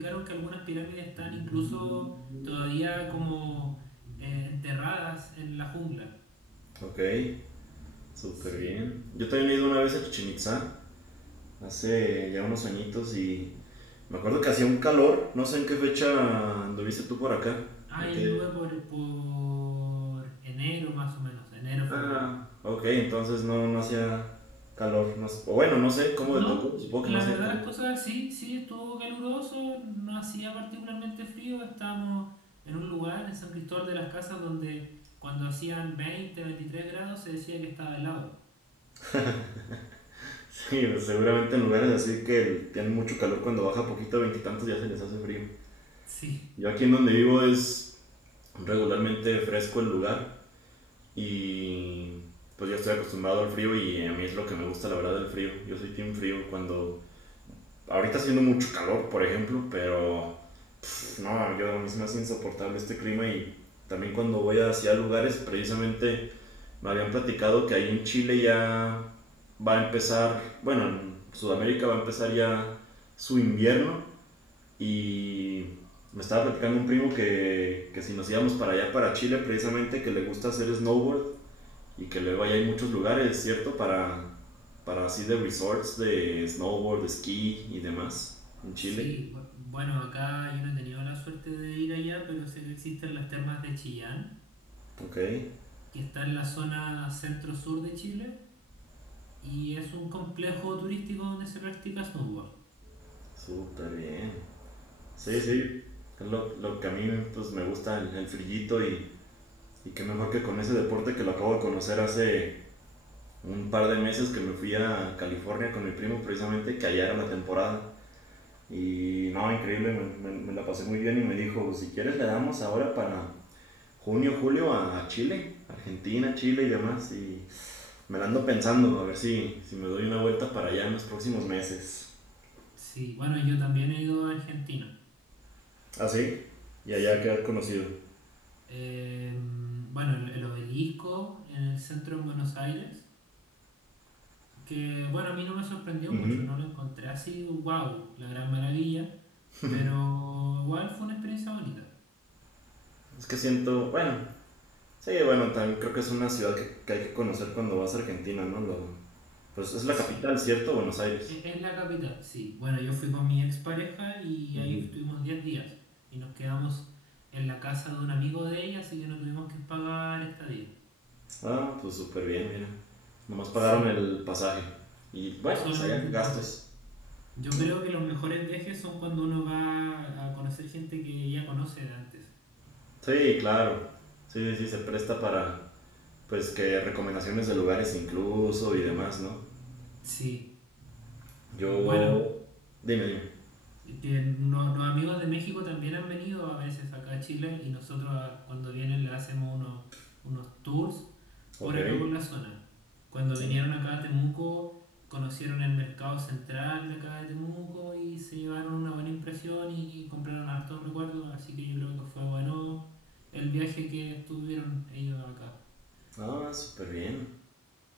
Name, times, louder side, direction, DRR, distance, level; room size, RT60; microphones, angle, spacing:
voice 1, 0.0-2.1 2.4-3.7 4.2-6.1 8.3-8.7 16.9-17.1 17.9-22.3 26.2-32.3 32.6-34.8 35.2-38.3 46.1-46.4 88.8-94.3 95.9-98.3 99.4-102.5 105.2-105.6 132.8-134.9 137.1-137.3 138.7-143.0 144.7-149.1 149.7-151.9 159.9-160.2 161.3-165.7 166.1-166.8 167.3-170.7 173.7-174.0 175.4-176.5 177.4-182.3 190.0-190.4 191.6-192.2 193.8-199.8 200.2-201.0 201.6-202.6 203.1-204.7 205.1-212.8 213.3-215.5, equal, 60° right, 1 dB, 0.7 m, -33 dB
voice 2, 1.7-2.7 3.6-3.7 6.8-7.3 7.8-10.7 11.6-17.6 18.0-18.4 21.9-22.4 22.6-24.3 24.8-27.6 39.0-39.8 40.1-45.5 46.6-47.8 48.5-50.3 51.2-52.2 52.6-56.9 57.5-57.6 57.9-60.3 60.8-63.5 63.9-66.5 66.8-69.0 69.6-72.7 73.2-74.0 74.8-75.7 76.1-81.3 82.0-84.3 84.9-88.3 88.6-89.1 95.0-95.5 103.3-104.4 105.2-105.7 106.2-109.1 109.8-112.5 113.4-117.8 118.7-123.3 123.6-123.7 124.0-132.1 135.9-136.4 136.9-138.0 146.1-146.4 149.5-149.9 153.1-154.3 155.1-159.0 159.5-161.3 164.5-164.9 171.4-172.7 173.3-174.7 175.1-176.5 177.5-177.7 183.0-183.9 184.3-185.7 186.3-189.7 190.8-190.9 191.5-192.3 192.8-193.2 201.6-202.0 203.4-203.6 216.2-217.3, equal, 15° right, 0 dB, 0.4 m, -29 dB
3.6 x 2.3 x 4.3 m, 0.65 s
head